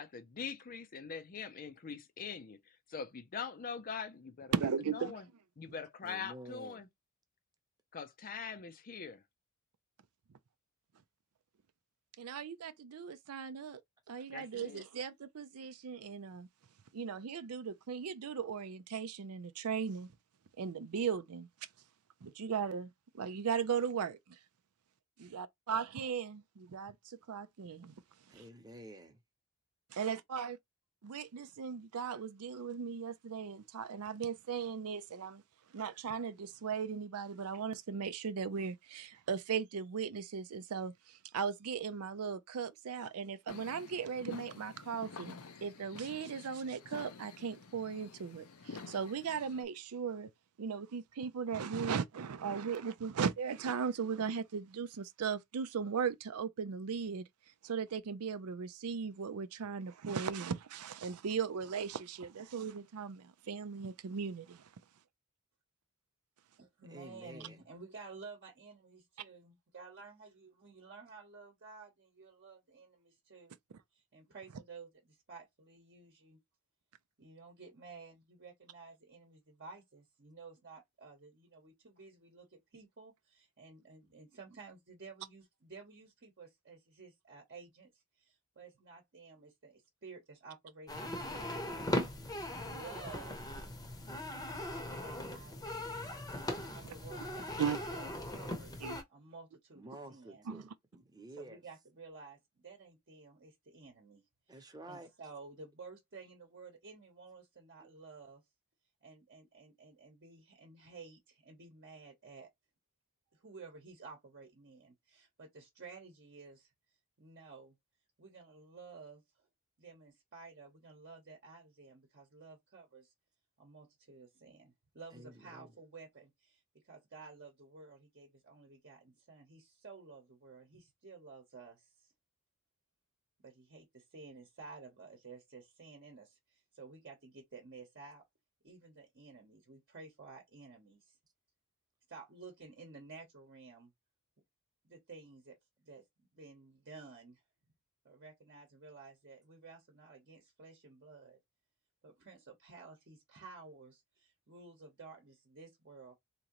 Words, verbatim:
to decrease and let him increase in you. So if you don't know God, you better, better get to know him. You better cry Amen. out to him, because time is here. And all you got to do is sign up. All you got to do is accept the position, and uh, you know, he'll do the clean, he'll do the orientation and the training and the building. But you gotta, like, you gotta go to work. You gotta clock in. You got to clock in. Amen. And as far as witnessing, God was dealing with me yesterday, and talk, and I've been saying this, and I'm not trying to dissuade anybody, but I want us to make sure that we're effective witnesses. And so I was getting my little cups out, and if when I'm getting ready to make my coffee, if the lid is on that cup, I can't pour into it. So we got to make sure, you know, with these people that we are witnessing, there are times where we're going to have to do some stuff, do some work to open the lid so that they can be able to receive what we're trying to pour in and build relationships. That's what we've been talking about, family and community. Amen. Amen. And we gotta love our enemies too. You gotta learn how you when you learn how to love God, then you'll love the enemies too. And pray for those that despitefully use you. You don't get mad. You recognize the enemy's devices. You know it's not uh the, you know, we're too busy. We look at people, and and, and sometimes the devil use devil use people as, as his uh, agents, but it's not them. It's the spirit that's operating. A multitude of sins. Yes. So we got to realize that ain't them, it's the enemy. That's right. And so the worst thing in the world, the enemy wants us to not love and and, and, and, and be and hate and be mad at whoever he's operating in. But the strategy is, no, we're gonna love them in spite of, we're gonna love that out of them, because love covers a multitude of sin. Love is a powerful weapon, because God loved the world. He gave his only begotten son. He so loved the world. He still loves us. But he hates the sin inside of us. There's just sin in us. So we got to get that mess out. Even the enemies. We pray for our enemies. Stop looking in the natural realm, the things that, that's been done. But recognize and realize that we wrestle not against flesh and blood, but principalities, powers, rulers of darkness in this world,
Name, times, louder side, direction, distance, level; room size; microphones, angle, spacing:
voice 1, 0.0-4.5 4.8-5.2 5.6-6.9 7.9-9.2 14.3-14.8, left 6 dB, 40° left, 0.5 m, -43 dB
voice 2, 4.5-5.2 12.2-13.8 14.1-16.5 16.9-20.1 20.6-21.5 22.2-22.9 23.1-24.2 25.2-27.9 30.0-30.6 31.0-35.4 35.7-50.3 50.6-57.2 57.6-64.7 97.6-97.8 98.8-99.0 100.5-100.6, right 6 dB, 85° right, 0.5 m, -37 dB
voice 3, 6.0-6.8 14.3-14.5 28.3-29.2 66.9-67.6 99.7-101.6 104.5-105.1 107.8-107.9 125.1-125.7, right 1 dB, 20° right, 0.9 m, -51 dB
sound 1, 43.5-49.6, left 4 dB, 80° left, 0.7 m, -50 dB
voice 4, 66.6-73.6 73.9-76.4 77.2-93.7 95.0-96.3 96.7-100.5 101.3-108.4 109.0-112.5 113.3-116.7 117.2-117.8 118.2-119.5 119.8-123.1 123.6-132.1 133.4-138.2 138.6-141.2 142.1-143.9 144.8-145.6 145.8-146.0 146.3-147.4 148.0-151.4 152.0-156.1, right 4 dB, 50° right, 1.0 m, -53 dB
sound 2, 90.9-99.0, left 1 dB, 15° left, 0.8 m, -39 dB
3.7 x 3.0 x 2.9 m
head